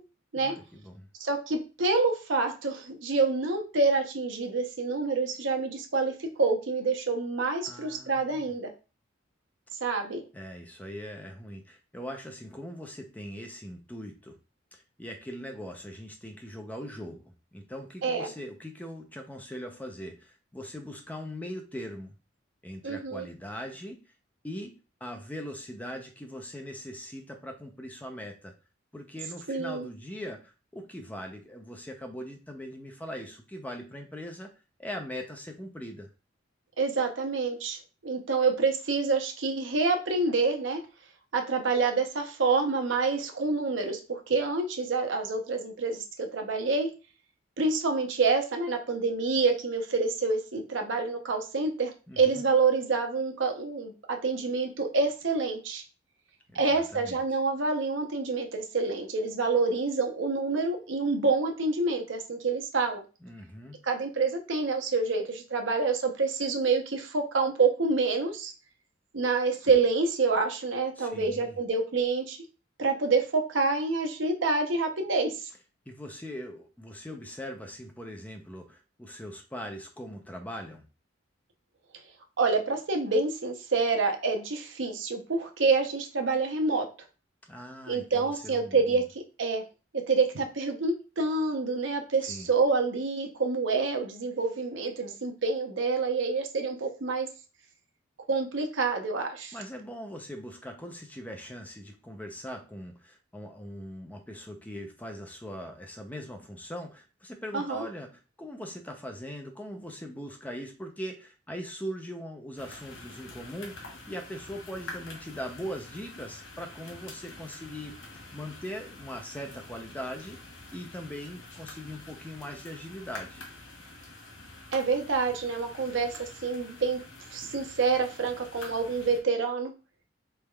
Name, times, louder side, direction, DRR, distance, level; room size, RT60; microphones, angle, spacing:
voice 1, 0.4-1.1 7.7-8.5 10.3-14.4 14.7-22.1 22.6-24.0 24.4-24.7 25.0-28.5 28.9-34.5 34.8-36.1 52.1-52.4 56.5-57.2 63.2-63.8 71.0-71.6 75.9-80.9 87.5-89.0 92.3-92.5 99.5-118.0 118.3-120.4 120.7-123.4, equal, 10° left, 3 dB, 0.5 m, -41 dB
voice 2, 1.2-8.7 9.8-10.2 18.0-18.3 22.8-23.3 29.5-29.9 36.8-40.8 41.3-46.9 47.6-55.8 56.5-63.0 63.8-68.5 69.1-72.4 72.8-75.5 82.4-86.9 87.9-89.0 89.4-89.6 90.1-97.3 98.3-99.6 107.5-107.8 124.7-127.0 127.3-129.7, right 4 dB, 70° right, 5 dB, 0.7 m, -27 dB
sound 1, 112.6-129.2, left 2 dB, 75° left, 1.0 m, -47 dB
4.1 x 3.4 x 2.3 m, 0.32 s
head